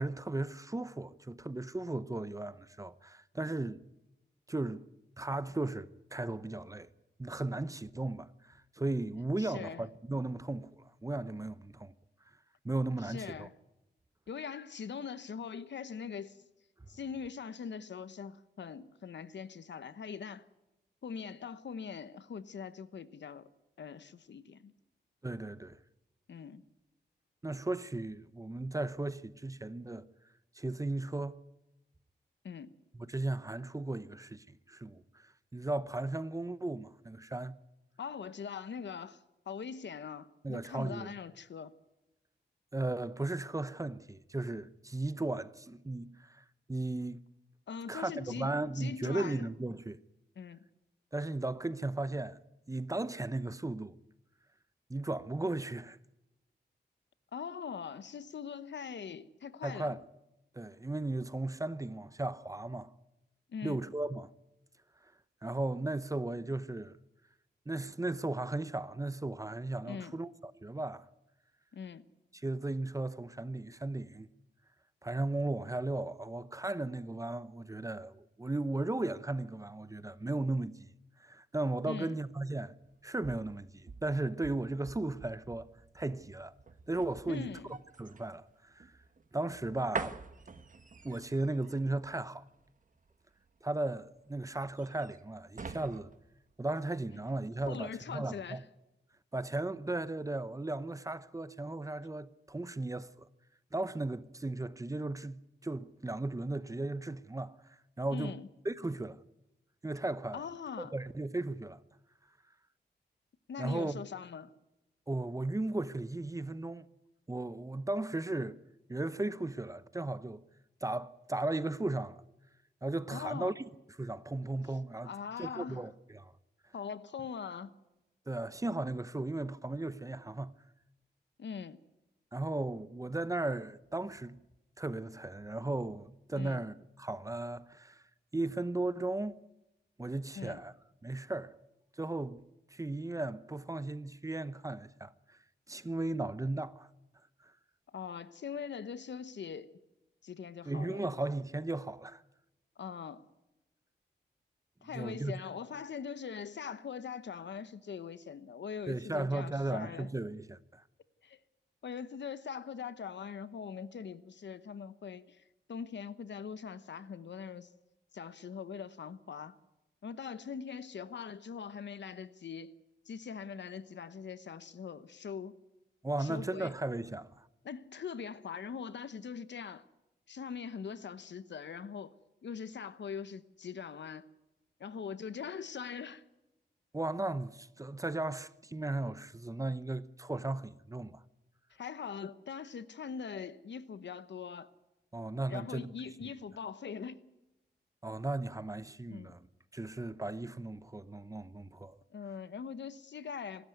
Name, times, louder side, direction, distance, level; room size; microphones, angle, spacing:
voice 1, 0.0-3.8 4.5-4.8 5.2-6.9 7.2-11.9 12.6-13.5 25.2-25.8 27.4-30.1 30.5-31.4 32.9-37.5 40.4-41.1 42.7-47.2 47.9-50.0 51.1-52.4 52.7-54.0 54.9-56.0 59.6-60.0 60.5-62.9 63.6-64.3 65.4-67.0 67.7-71.1 72.3-74.3 75.0-80.9 81.2-82.7 83.0-85.7 85.9-86.5 86.9-87.5 88.0-88.9 89.3-90.2 91.0-92.4 93.6-96.1 96.6-98.6 99.3-103.3 103.7-105.4 105.6-108.3 108.6-109.2 109.8-110.5 110.8-111.8 113.6-114.0 115.1-116.9 117.3-118.6 118.9-120.4 120.8-122.2 122.8-123.6 124.0-125.1 125.4-126.3 128.3-130.5 132.3-134.4 134.8-138.0 138.3-139.4 140.0-140.7 141.0-141.5 142.0-142.4 142.7-145.4 145.7-146.9 147.4-147.5 150.7-152.2 154.9-155.3 158.9-160.8 176.0-177.5 186.9-191.2 195.1-195.9 196.2-196.3 198.0-199.5 199.7-202.0, right 2 dB, 20° right, 0.8 m, -36 dB
voice 2, 9.4-9.8 13.0-13.6 14.3-16.4 16.9-20.4 21.0-23.5 23.8-24.7 26.3-26.6 32.4-32.7 38.0-41.7 47.7-49.5 50.4-50.6 57.3-60.0 63.5-63.8 69.8-70.2 71.7-72.0 81.8-82.1 87.3-87.7 97.7-98.6 108.1-108.5 110.3-110.9 113.5-114.5 123.1-123.5 125.0-125.9 126.7-127.7 131.4-131.8 136.4-136.6 140.3-140.6 147.9-149.7 150.2-151.2 152.8-153.2 154.8-160.1 161.2-161.4 161.8-167.7 168.1-169.6 170.0-172.7 173.1-175.5 176.2-176.7 177.6-179.8 180.3-182.1 182.4-184.3 184.8-186.2 191.7-194.7 195.5-197.2 199.1-199.4 202.1-203.7, left 6 dB, 80° left, 1.0 m, -42 dB
sound 1, 82.8-97.2 97.5-97.8, right 4 dB, 45° right, 1.3 m, -47 dB
26.5 x 13.0 x 9.4 m
wide cardioid pair, 110°, 18 cm